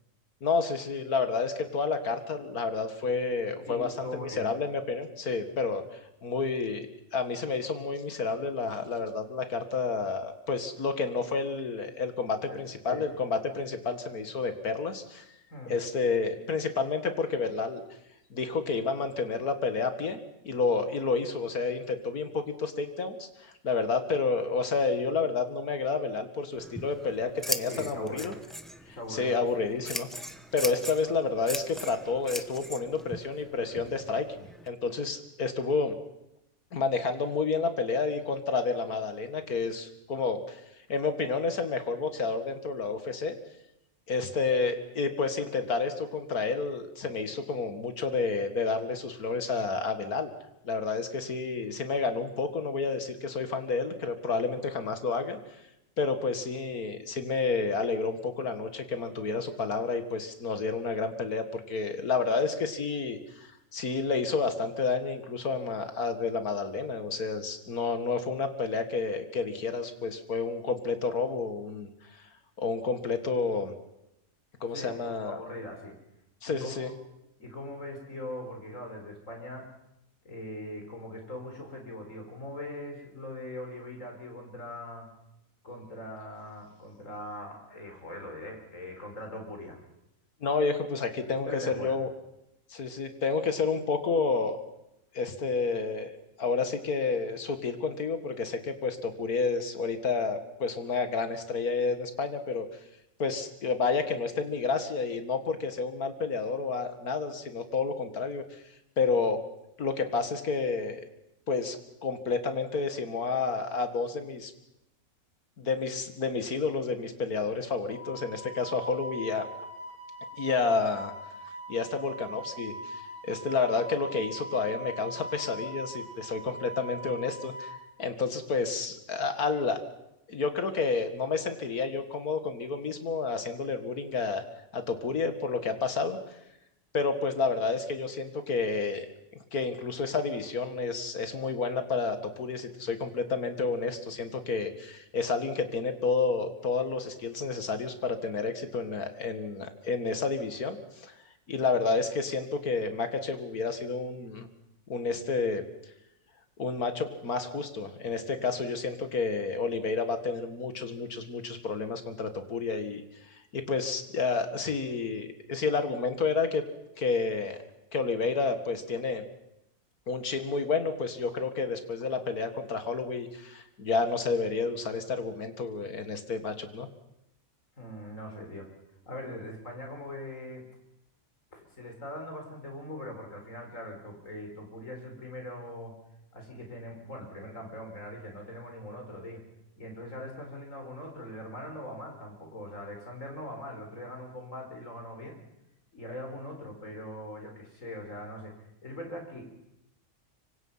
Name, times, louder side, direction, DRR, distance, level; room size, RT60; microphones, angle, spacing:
voice 1, 0.4-15.3 15.7-17.8 18.3-20.2 20.4-28.3 28.9-30.1 30.5-34.4 34.6-35.9 36.7-40.6 40.9-43.4 44.1-50.3 50.6-55.4 56.0-72.2 72.6-73.7 74.6-75.4 76.4-76.9 90.4-92.1 92.7-94.6 95.1-96.1 96.4-102.7 103.2-108.4 109.0-109.4 109.8-111.0 111.5-111.8 112.0-114.5 115.6-119.5 120.4-121.1 121.7-129.8 130.3-134.4 134.7-136.2 136.9-139.1 139.5-151.1 151.5-154.5 154.9-155.7 156.6-166.6 167.0-167.6 167.9-169.2 170.1-176.9, left 4 dB, 80° left, 9 dB, 2.3 m, -30 dB
voice 2, 3.7-4.5 12.5-12.6 12.9-13.1 15.5-15.7 27.7-28.4 28.9-29.4 74.7-76.0 76.5-76.9 77.4-79.7 80.2-85.1 85.6-89.8 91.3-92.0 177.8-178.7 179.1-180.7 181.5-185.9 186.3-189.4 189.8-195.4 195.9-198.5 198.8-199.5, left 1 dB, 60° left, 2 dB, 5.0 m, -41 dB
Scissors, 26.5-34.7, equal, ahead, 0.9 m, -40 dB
Wind instrument woodwind instrument, 117.9-127.8, equal, 55° right, 5.4 m, -41 dB
25.0 x 24.5 x 5.7 m, 0.85 s
omnidirectional pair, 1.5 m